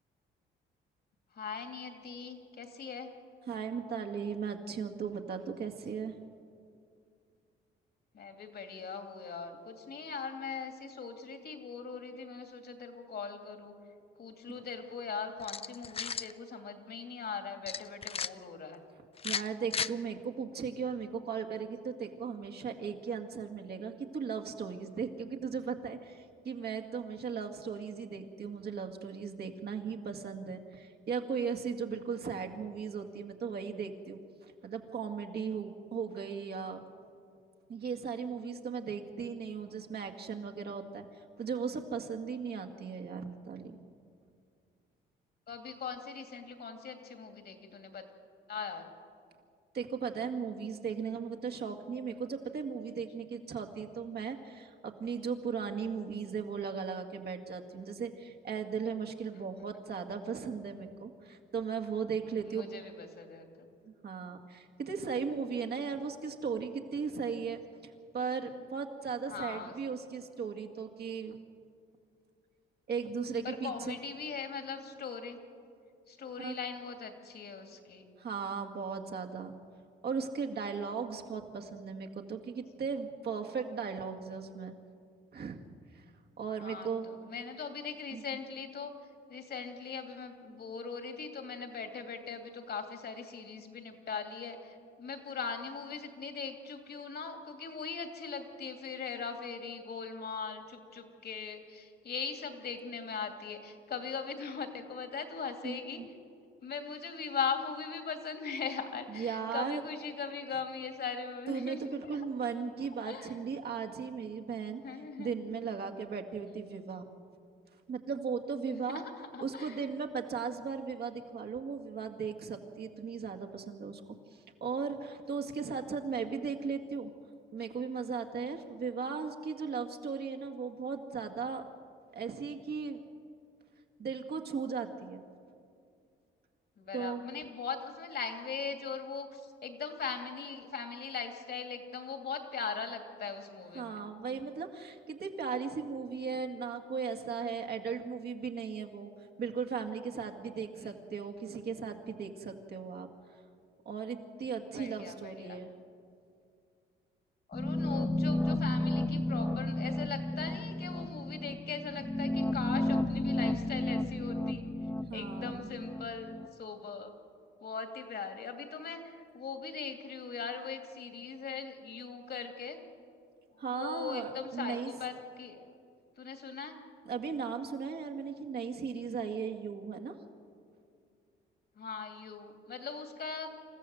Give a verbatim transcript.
हाय नियति। कैसी है? हाय मिताली, मैं अच्छी हूँ। तू बता, तू कैसी है? मैं भी बढ़िया हूँ यार। कुछ नहीं यार, मैं ऐसी सोच रही थी, बोर हो रही थी। मैंने सोचा तेरे को कॉल करूँ, पूछ लूँ तेरे को यार, कौन सी मूवीज देखूँ, समझ में ही नहीं आ रहा है, बैठे बैठे बोर हो रहा है। यार देख, तू मेरे को पूछेगी और मेरे को कॉल करेगी तो तेरे को हमेशा एक ही आंसर मिलेगा कि तू लव स्टोरीज देख, क्योंकि तुझे पता है कि मैं तो हमेशा लव स्टोरीज ही देखती हूँ। मुझे लव स्टोरीज देखना ही पसंद है। या कोई ऐसी जो बिल्कुल सैड मूवीज होती है, मैं तो वही देखती हूँ। मतलब कॉमेडी हो हो गई, या ये सारी मूवीज तो मैं देखती ही नहीं हूँ जिसमें एक्शन वगैरह होता है। मुझे वो सब पसंद ही नहीं आती है यार मिताली। तो अभी कौन सी रिसेंटली कौन सी अच्छी मूवी देखी तूने, बता यार। तेरे को पता है, मूवीज देखने का मेरे को तो शौक नहीं है। मेरे को जब पता है मूवी देखने की इच्छा होती है तो मैं अपनी जो पुरानी मूवीज है वो लगा लगा के बैठ जाती हूँ। जैसे ए दिल है मुश्किल बहुत ज्यादा पसंद है मेरे को, तो मैं वो देख लेती हूँ। मुझे भी पसंद है तो। हाँ, कितनी सही मूवी है ना यार वो, उसकी स्टोरी कितनी सही है। पर बहुत ज्यादा सैड हाँ, भी है उसकी स्टोरी तो, कि एक दूसरे के पर पीछे। कॉमेडी भी है, मतलब स्टोरी स्टोरी हाँ, लाइन बहुत अच्छी है उसकी। हाँ बहुत ज्यादा। और उसके डायलॉग्स बहुत पसंद है मेरे को तो, कि कितने परफेक्ट डायलॉग्स है उसमें। और मेरे हाँ, को तो मैंने तो अभी देख रिसेंटली तो रिसेंटली अभी मैं बोर हो रही थी तो मैंने बैठे बैठे अभी तो काफी सारी सीरीज भी निपटा ली है। मैं पुरानी मूवीज इतनी देख चुकी हूँ ना, क्योंकि वही अच्छी लगती है, फिर हेरा फेरी, गोलमाल, चुप चुप के, यही सब देखने में आती है। कभी कभी तो तेरे को पता है, तू हंसेगी, मैं मुझे विवाह मूवी भी पसंद है यार। कभी यार खुशी कभी गम, ये सारी तूने तो मूवी। बिल्कुल मन की बात छीन ली। आज ही मेरी बहन दिन में लगा के बैठी हुई थी विवाह। मतलब वो तो विवाह, उसको दिन में पचास बार विवाह दिखवा लो वो विवाह देख सकती है, इतनी ज़्यादा पसंद है उसको। और तो उसके साथ साथ मैं भी देख लेती हूँ। मेरे को भी मज़ा आता है यार। विवाह की जो लव स्टोरी है ना वो बहुत ज़्यादा ऐसी है कि दिल को छू जाती है। तो बराबर, मैंने बहुत उसमें लैंग्वेज और वो एकदम फैमिली फैमिली लाइफस्टाइल, एकदम वो बहुत प्यारा लगता है उस मूवी में। हाँ वही, मतलब कितनी प्यारी सी मूवी है ना। कोई ऐसा है, एडल्ट मूवी भी नहीं है वो। बिल्कुल फैमिली के साथ भी देख सकते हो, किसी के साथ भी देख सकते हो आप। और इतनी अच्छी लव बढ़िया स्टोरी बढ़िया। है। और वो नोक जोक जो फैमिली की प्रॉपर, ऐसा लगता नहीं है कि वो मूवी देख के ऐसा लगता है कि काश अपनी भी लाइफस्टाइल ऐसी होती, एकदम हाँ। Simple sober. बहुत ही प्यारी। अभी तो मैं वो भी देख रही हूँ यार, वो एक सीरीज है यू करके, वो हाँ एकदम नई स- साइकोपैथ की। तूने सुना है? अभी नाम सुना है यार मैंने कि नई सीरीज आई है, यू है ना। हाँ, यू, मतलब उसका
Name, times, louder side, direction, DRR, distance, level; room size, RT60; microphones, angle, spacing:
voice 1, 1.3-3.1 8.1-13.7 14.2-18.8 45.5-48.0 48.5-48.9 62.4-63.7 69.3-69.7 73.4-75.4 76.1-78.1 86.6-88.9 89.3-106.0 106.6-112.3 113.1-113.4 114.8-115.3 118.7-119.9 136.8-144.0 150.8-150.9 154.8-155.6 157.5-164.6 165.1-167.1 167.6-172.8 173.7-175.7 176.2-176.8 181.8-183.5, left 5 dB, 55° left, 5 dB, 2.6 m, -40 dB
voice 2, 3.5-6.2 14.5-14.6 19.2-36.8 37.7-43.8 49.7-62.7 63.8-71.4 72.9-74.0 76.4-76.6 78.2-79.5 80.0-84.7 85.3-85.6 85.9-86.0 86.4-87.1 88.1-88.2 105.6-106.1 109.1-109.8 111.5-114.8 115.2-117.1 117.9-119.0 119.4-124.0 124.6-127.1 127.5-131.6 132.1-133.0 134.0-135.2 136.9-137.2 143.7-149.1 149.4-153.1 153.9-155.7 165.1-165.8 173.6-174.9 177.1-180.2, right 6 dB, 55° right, 2 dB, 2.0 m, -37 dB
sound 1, 15.4-16.3 17.7-18.3 19.2-19.9, left 6 dB, 30° left, 0.4 m, -35 dB
sound 2, 157.5-166.5, left 1 dB, 15° left, 1.2 m, -32 dB
27.0 x 14.5 x 7.8 m, 2.3 s
cardioid pair, 90°, 20 cm